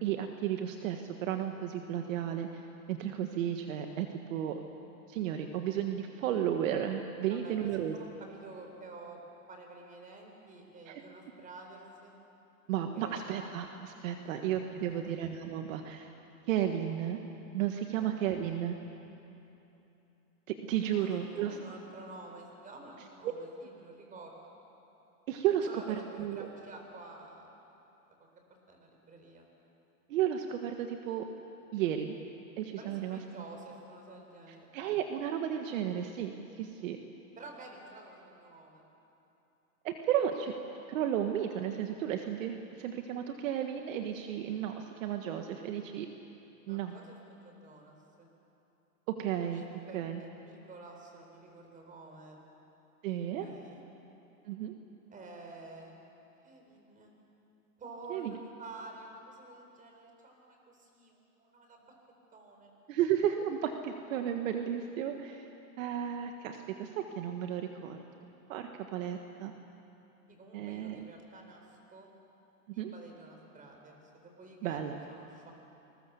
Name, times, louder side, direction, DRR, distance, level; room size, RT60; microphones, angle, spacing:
voice 1, 0.0-4.6 5.1-8.0 10.9-11.0 12.7-16.1 16.5-17.2 17.5-18.8 20.5-21.6 23.2-23.3 25.3-26.5 30.1-31.3 31.7-32.2 32.6-33.2 34.5-37.0 39.8-40.5 40.9-46.1 46.7-47.0 49.1-49.6 49.9-50.2 53.0-53.5 54.5-54.7 58.1-58.3 62.9-65.5 65.8-68.0 68.5-69.5 70.5-71.1 72.8-72.9 74.6-75.0, right 10 dB, 60° right, 5 dB, 1.6 m, -33 dB
voice 2, 7.4-7.7 8.0-9.2 9.5-12.1 12.9-13.5 14.2-15.2 17.9-18.1 20.9-24.5 25.7-27.5 28.2-28.3 28.7-29.5 31.7-31.9 32.7-34.7 37.4-38.8 46.7-47.2 47.4-48.3 49.4-52.4 53.4-53.8 55.1-55.9 56.4-57.1 57.8-61.9 62.3-62.7 70.3-72.1 72.7-74.8 75.1-75.5, right 3 dB, 15° right, 2 dB, 4.5 m, -50 dB
28.0 x 21.0 x 7.1 m, 2.9 s
hypercardioid pair, 140°, 45 cm